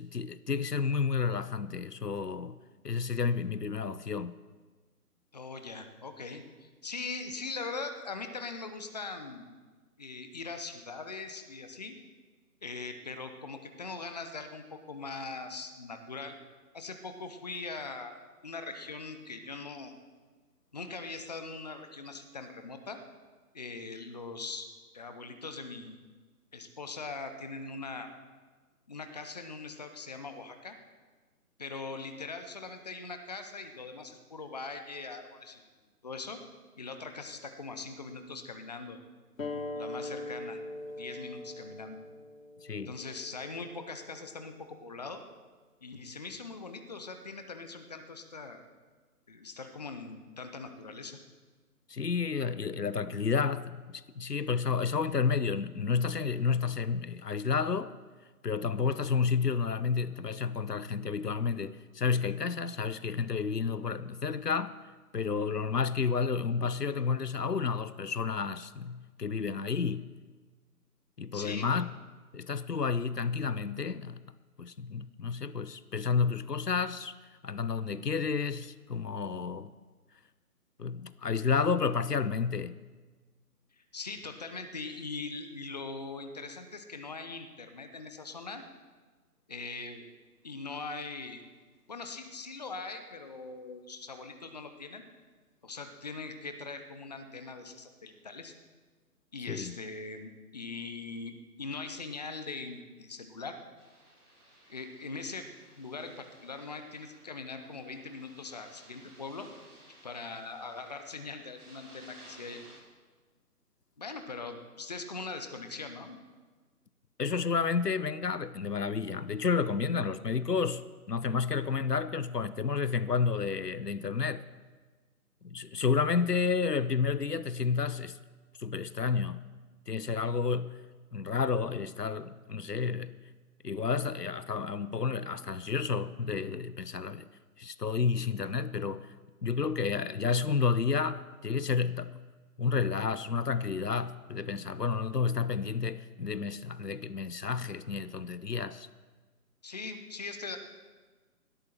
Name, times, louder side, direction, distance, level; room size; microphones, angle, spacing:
voice 1, 0.0-2.6 2.8-4.4 42.6-42.9 51.9-57.9 58.4-64.8 65.1-70.1 71.2-71.9 72.3-74.2 74.6-77.1 77.4-79.7 80.8-82.8 99.5-99.7 117.2-124.4 125.4-128.2 128.6-129.4 129.9-130.8 131.1-133.2 133.6-137.3 137.6-139.1 139.4-142.1 142.6-148.9, left 5 dB, 90° left, 0.8 m, -31 dB
voice 2, 5.3-9.5 10.0-12.0 12.6-16.4 16.7-18.2 18.4-19.9 20.7-23.0 23.5-24.7 24.9-26.0 26.5-28.1 28.9-30.8 31.6-35.6 36.0-36.4 36.8-39.0 39.7-40.6 41.0-42.0 42.8-45.2 45.8-48.6 49.3-51.2 71.3-71.7 83.9-88.6 89.5-90.0 90.4-91.4 91.9-95.0 95.6-98.5 99.3-103.6 104.7-105.5 105.8-109.5 110.0-112.6 114.0-116.2 149.6-150.6, left 4 dB, 25° left, 0.8 m, -41 dB
sound 1, 39.4-44.5, left 2 dB, 60° left, 1.5 m, -42 dB
sound 2, 103.8-112.8, right 1 dB, 70° right, 5.0 m, -58 dB
17.0 x 12.5 x 4.4 m
figure-of-eight pair, 145°, 46 cm